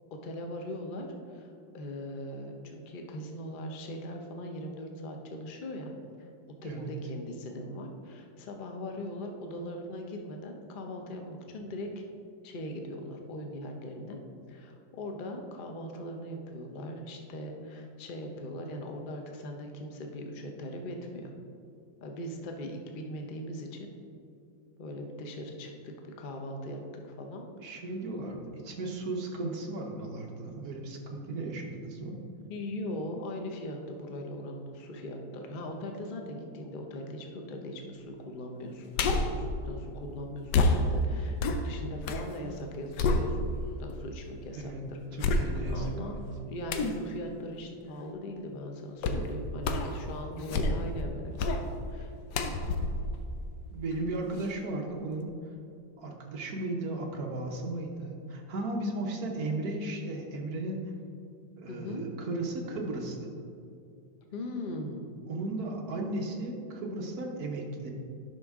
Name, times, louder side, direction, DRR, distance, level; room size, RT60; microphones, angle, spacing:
voice 1, 0.2-5.9 6.2-6.3 6.6-12.0 12.4-14.2 14.5-21.3 22.0-23.9 24.8-27.4 32.5-45.3 45.7-46.2 46.5-51.5 51.9-52.1 61.7-62.1 64.3-65.1, left 1 dB, 90° left, 3 dB, 0.4 m, -40 dB
voice 2, 27.6-32.2 44.5-44.9 45.2-46.2 53.7-55.3 56.0-60.8 61.6-63.3 65.3-67.9, right 2 dB, 60° right, 1 dB, 1.3 m, -35 dB
sound 1, 38.9-39.4 40.5-42.3 42.6-43.8 44.3-44.4 45.2-45.9 46.7-47.0 49.0-49.3 49.6-50.0 50.4-51.0 51.4-51.7 52.3-54.0 54.4-54.5, left 2 dB, 70° left, 1.2 m, -28 dB
10.5 x 5.6 x 3.6 m, 2.5 s
omnidirectional pair, 2.0 m